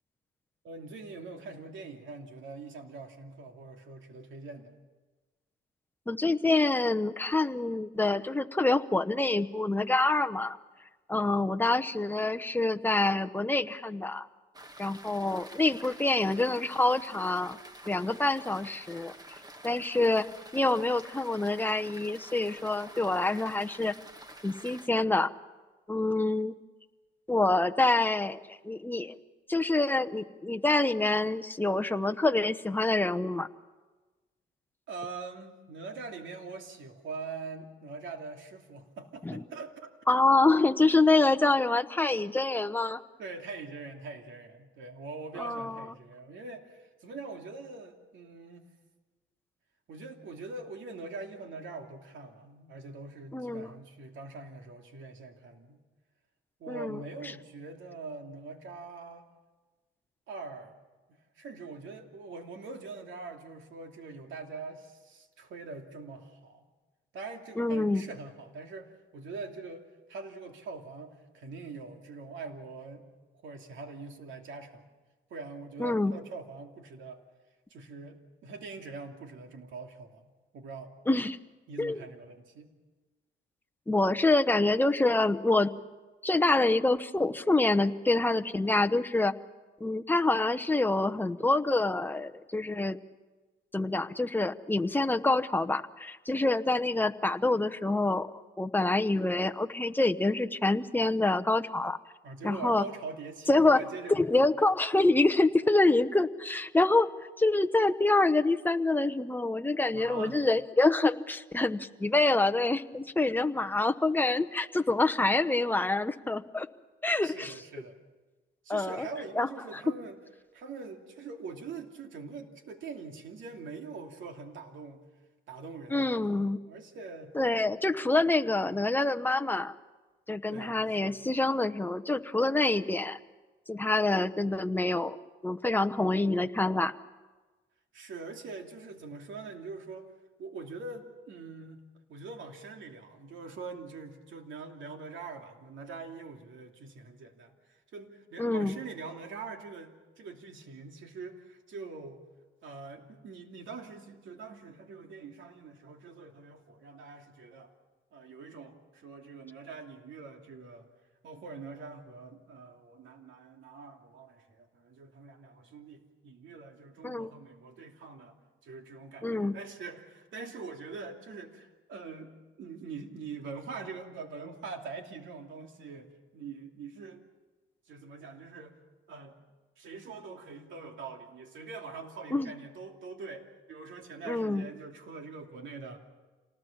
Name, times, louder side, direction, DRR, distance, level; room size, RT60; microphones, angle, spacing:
voice 1, 0.6-4.8 11.2-11.5 34.9-39.9 43.2-48.7 49.9-55.8 56.6-59.2 60.3-60.8 61.3-66.6 67.1-73.1 73.4-74.9 75.3-77.2 77.7-80.3 80.5-81.0 81.7-82.7 102.2-104.5 109.9-110.4 113.3-113.4 117.2-118.0 118.6-120.2 120.5-125.0 125.5-127.3 130.5-131.2 137.9-140.1 140.4-141.8 142.1-152.2 152.6-157.7 158.1-160.9 161.2-168.4 168.6-172.3 172.6-177.2 177.9-178.7 179.1-179.3 179.8-186.0, right 4 dB, 75° right, 4 dB, 2.8 m, -43 dB
voice 2, 6.1-10.6 11.1-14.3 14.8-17.6 17.9-19.1 19.6-20.3 20.5-23.9 24.4-25.3 25.9-26.5 27.3-29.2 29.5-33.5 39.2-39.4 40.1-43.0 45.4-45.8 53.3-53.7 56.7-57.0 67.6-68.0 75.8-76.1 81.1-81.4 81.8-82.0 83.9-85.7 86.2-89.3 89.8-93.0 93.7-98.3 98.6-102.0 102.4-102.8 103.5-103.8 104.1-107.1 107.4-116.7 117.0-117.5 118.7-119.1 119.4-119.8 125.9-126.6 127.3-129.8 130.3-133.2 133.7-135.2 135.4-136.9 148.4-148.8 167.0-167.3 169.2-169.5 182.3-182.5 184.3-184.6, left 2 dB, 10° left, 7 dB, 0.9 m, -26 dB
sound 1, 14.5-24.9, right 1 dB, 20° right, 1.9 m, -49 dB
27.5 x 19.0 x 7.3 m, 1.2 s
cardioid pair, 90°, 20 cm